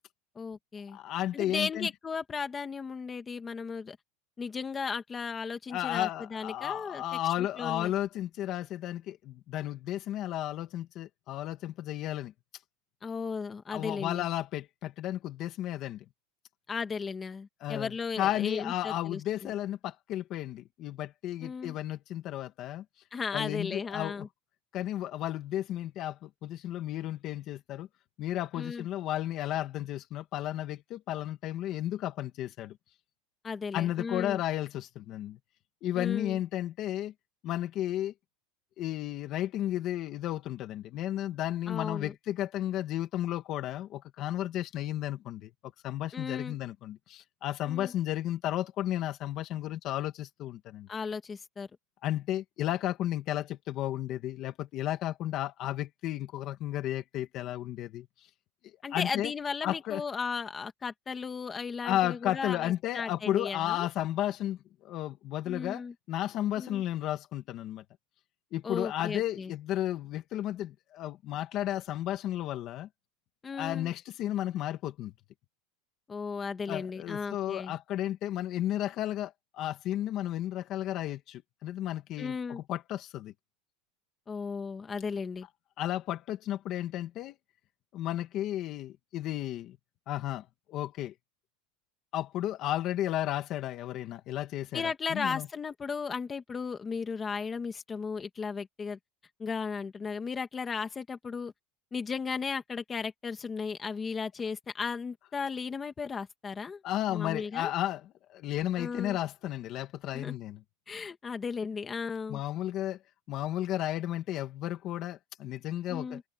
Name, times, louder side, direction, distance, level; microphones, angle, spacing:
voice 1, 0.4-1.0 1.3-4.0 4.4-7.9 13.0-14.2 16.7-19.5 21.4-21.8 23.1-24.3 28.6-28.8 33.4-34.4 35.9-36.4 41.7-42.1 46.1-46.5 47.7-47.9 50.9-51.7 58.8-63.9 65.5-65.9 66.6-66.8 68.6-69.5 73.4-73.9 76.1-77.7 82.2-82.6 84.3-85.5 94.7-99.0 99.4-101.5 101.9-106.8 107.1-107.7 108.8-109.2 110.1-110.3 110.9-112.4 115.9-116.2, left 5 dB, 15° left, 1.8 m, -35 dB
voice 2, 0.9-1.9 5.7-12.3 13.7-16.0 17.6-17.9 18.2-22.8 23.3-24.3 24.7-27.9 28.2-32.8 33.7-35.4 35.8-37.1 37.4-38.1 38.8-45.5 45.8-50.9 52.0-58.1 58.9-59.3 59.6-60.0 61.8-67.8 68.5-72.9 73.6-75.1 76.7-83.3 85.8-87.4 87.9-89.8 90.1-91.1 92.1-95.5 106.8-110.6 112.3-113.0 113.3-116.2, left 13 dB, 30° left, 1.9 m, -33 dB
supercardioid pair, 175°, 0 cm